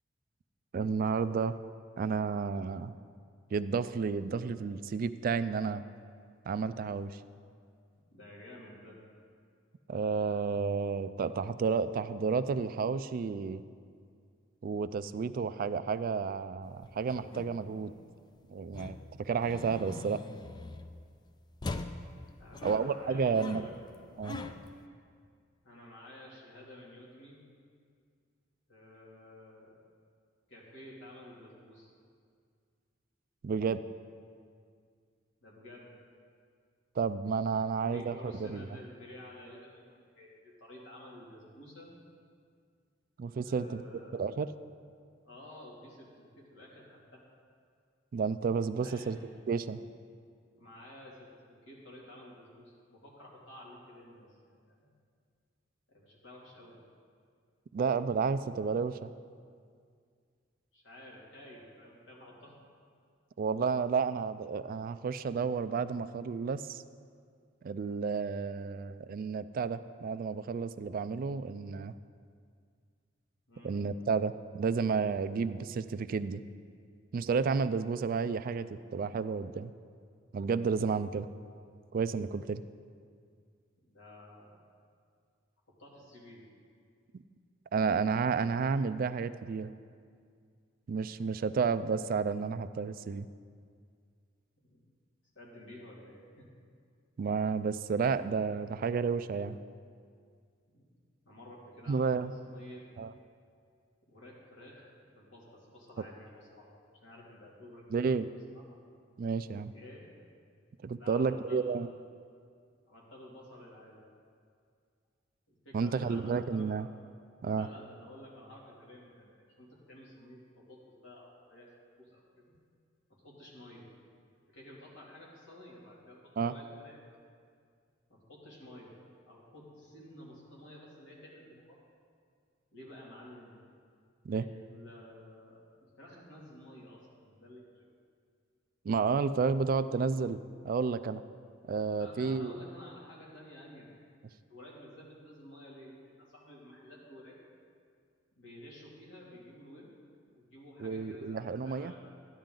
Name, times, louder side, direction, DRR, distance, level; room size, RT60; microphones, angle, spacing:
voice 1, 0.7-1.6 2.0-2.9 3.5-5.8 6.5-7.2 9.9-13.6 14.6-17.9 18.5-20.2 22.6-23.6 24.2-24.4 33.4-33.8 37.0-38.7 43.2-43.8 44.1-44.5 48.1-49.2 49.5-49.8 57.7-59.1 63.4-66.8 67.6-71.9 73.6-76.4 77.1-79.7 80.3-81.3 81.9-82.6 87.7-89.7 90.9-93.3 97.2-99.6 101.9-102.3 103.0-103.1 107.9-108.3 109.2-109.7 110.8-111.9 115.7-116.9 117.4-117.7 126.4-126.5 134.2-134.4 138.8-140.4 140.6-141.2 141.7-142.6 150.8-151.9, right 5 dB, 50° right, 13 dB, 0.3 m, -31 dB
voice 2, 8.1-9.0 22.4-23.7 25.6-27.4 28.7-29.8 30.5-31.9 35.4-35.9 37.6-41.9 43.4-44.2 45.2-47.2 48.8-49.1 50.6-54.9 55.9-56.8 60.7-62.6 73.5-73.8 83.8-84.6 85.8-86.4 94.6-94.8 95.3-96.5 100.7-100.8 101.2-102.8 104.1-106.7 107.0-108.8 109.7-110.1 111.0-111.9 112.9-114.1 115.5-116.9 117.5-119.3 119.6-122.5 123.1-123.9 124.5-127.0 128.1-128.9 129.3-131.8 132.7-133.6 134.3-137.9 142.0-144.1 144.5-147.4 148.4-149.9 150.3-152.0, left 1 dB, 80° left, -4 dB, 2.6 m, -52 dB
sound 1, 16.7-18.2 18.7-21.2 21.6-24.8, left 2 dB, 25° left, 0.4 m, -43 dB
13.0 x 10.5 x 3.8 m, 2.2 s
head